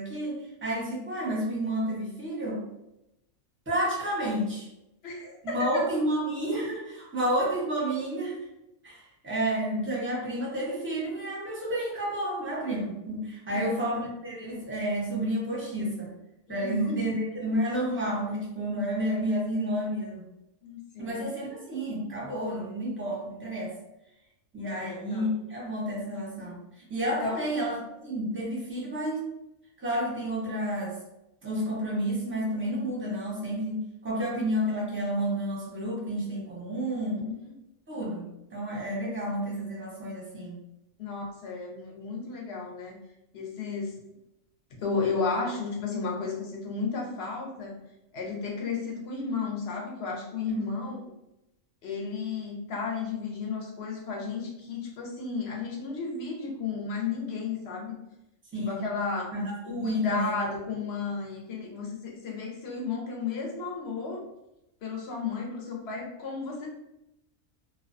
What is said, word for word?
Que aí eles ficam, ué, mas sua irmã teve filho? Praticamente. Uma outra irmã minha, uma outra irmã minha, é, que a minha prima teve filho e é meu sobrinho, acabou, meu primo. Aí eu falo pra eles, é, sobrinho postiça, pra eles entenderem que não é normal, que tipo, não é minha, minha irmã mesmo. Vai ser Sim. sempre assim, acabou, não, não importa, não interessa. E aí Não. é bom ter essa relação. E ela também, ela assim, teve filho, mas claro que tem outras, outros compromissos, mas também não muda, não. Sempre, qualquer opinião que ela quer, ela manda no nosso grupo, que a gente tem em comum, Uhum. tudo. Então é é legal manter essas relações assim. Nossa, é mu- muito legal, né? Esses, eu, eu acho, tipo assim, uma coisa que eu sinto muita falta é de ter crescido com o irmão, sabe? Que eu acho que o irmão, ele tá ali dividindo as coisas com a gente que, tipo assim, a gente não divide com mais ninguém, sabe? Tipo Sim, aquela mas as únicas, né? cuidado com mãe, aquele, você, você vê que seu irmão tem o mesmo amor pela sua mãe, pelo seu pai, como você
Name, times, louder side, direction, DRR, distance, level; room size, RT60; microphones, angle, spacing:
voice 1, 0.0-2.6 3.7-4.7 5.4-8.4 8.8-16.1 16.5-20.3 21.0-23.7 24.5-27.8 28.0-29.2 29.8-31.0 31.4-37.2 37.9-40.6 50.5-50.9 58.5-58.8 59.3-60.4, right 1 dB, 10° right, -5 dB, 0.6 m, -30 dB
voice 2, 5.0-5.8 13.5-13.9 16.5-17.1 20.6-21.2 24.7-25.3 27.2-27.4 37.2-37.3 41.0-43.0 43.3-44.0 44.7-47.8 48.1-51.0 51.8-58.0 58.6-59.3 59.8-64.2 64.8-66.7, left 4 dB, 60° left, -1 dB, 0.8 m, -33 dB
2.4 x 2.2 x 2.5 m, 0.88 s
omnidirectional pair, 1.4 m